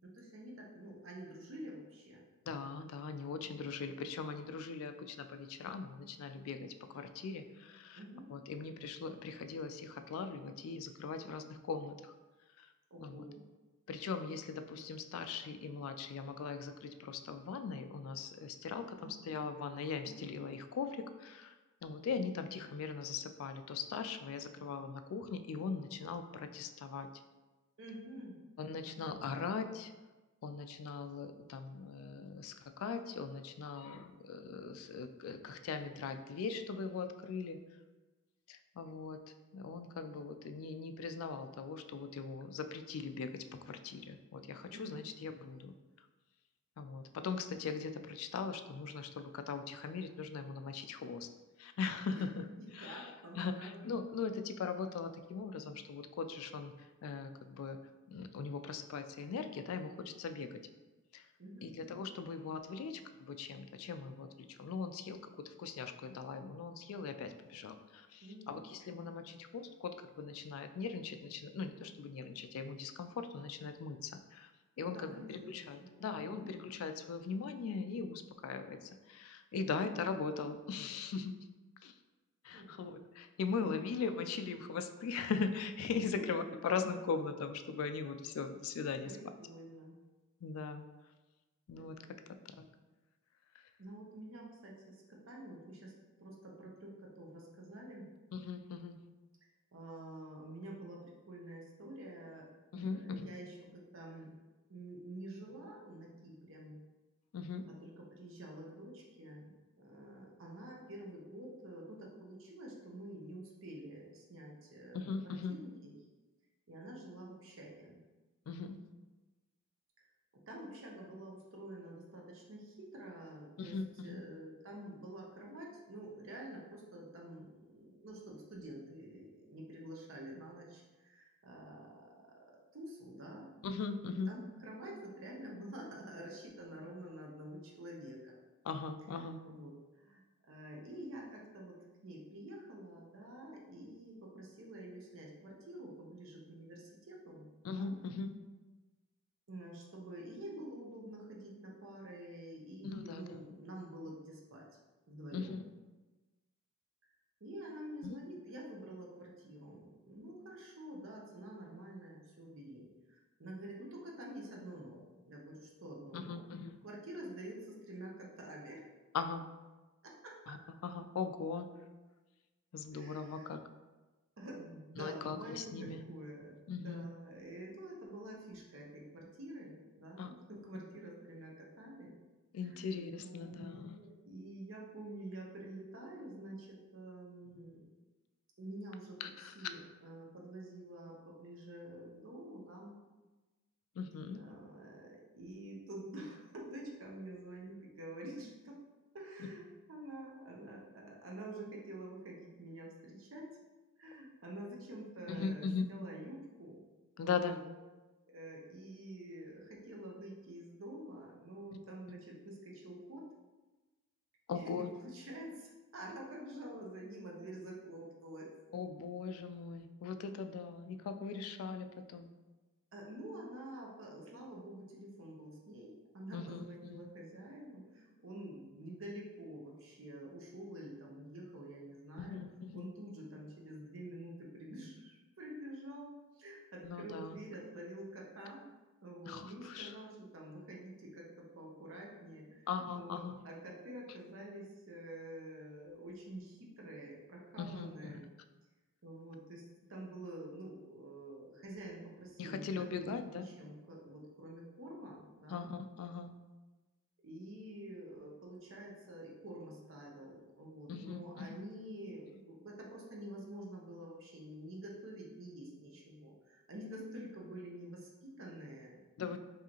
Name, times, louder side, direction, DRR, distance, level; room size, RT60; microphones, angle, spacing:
voice 1, 0.0-2.2 7.9-8.3 12.9-13.4 19.0-19.2 20.0-20.3 27.8-28.4 28.8-29.2 44.7-45.1 52.2-52.3 52.8-53.9 61.4-61.7 68.2-68.6 74.9-75.5 75.8-76.5 79.6-79.7 82.5-82.7 86.1-86.6 89.0-90.0 91.7-92.4 93.8-95.9 96.2-98.1 99.7-102.5 102.7-104.3 104.7-106.8 107.8-116.0 116.7-118.0 120.5-123.8 124.0-132.4 132.7-133.5 134.0-138.4 139.1-140.2 140.5-147.9 149.5-154.6 155.1-155.6 157.4-166.4 166.8-168.8 170.0-170.6 172.9-173.5 174.4-182.1 182.6-187.8 188.6-193.0 194.3-198.8 199.1-199.6 199.9-203.5 204.0-206.8 207.1-207.6 208.3-213.3 214.5-214.7 215.0-218.5 222.9-232.4 232.7-238.6 239.0-243.2 243.4-248.3 249.0-253.0 253.3-255.7 257.2-269.0, right 1 dB, 65° right, -1 dB, 0.8 m, -48 dB
voice 2, 2.5-8.0 8.3-12.1 12.6-12.7 13.0-13.3 13.9-21.6 21.8-27.1 28.6-29.9 30.4-37.6 38.5-39.2 39.5-45.7 46.8-51.3 51.6-52.5 52.7-57.8 58.1-60.6 61.1-61.2 61.6-64.3 64.6-74.5 74.8-81.3 81.8-82.0 82.4-89.1 90.4-90.8 91.7-92.0 92.6-92.7 93.5-93.6 98.3-99.0 102.7-103.3 107.3-107.6 114.9-115.6 118.5-118.8 123.6-124.2 133.6-134.3 138.6-139.4 147.6-148.3 152.8-153.4 155.3-155.6 158.0-158.2 166.1-166.7 169.1-169.4 170.5-170.6 170.8-171.7 172.7-173.6 175.0-176.0 176.7-177.0 180.2-180.3 182.5-184.0 189.2-189.7 194.0-194.4 205.3-205.9 207.2-207.6 214.5-214.9 218.7-222.3 226.3-227.1 232.2-232.9 236.8-237.4 239.3-239.9 242.7-243.4 247.6-248.2 252.4-253.5 255.5-256.3 260.9-261.6 262.3-262.4 269.2-269.4, left 5 dB, 75° left, 9 dB, 0.3 m, -40 dB
4.7 x 2.8 x 2.9 m, 1.2 s
head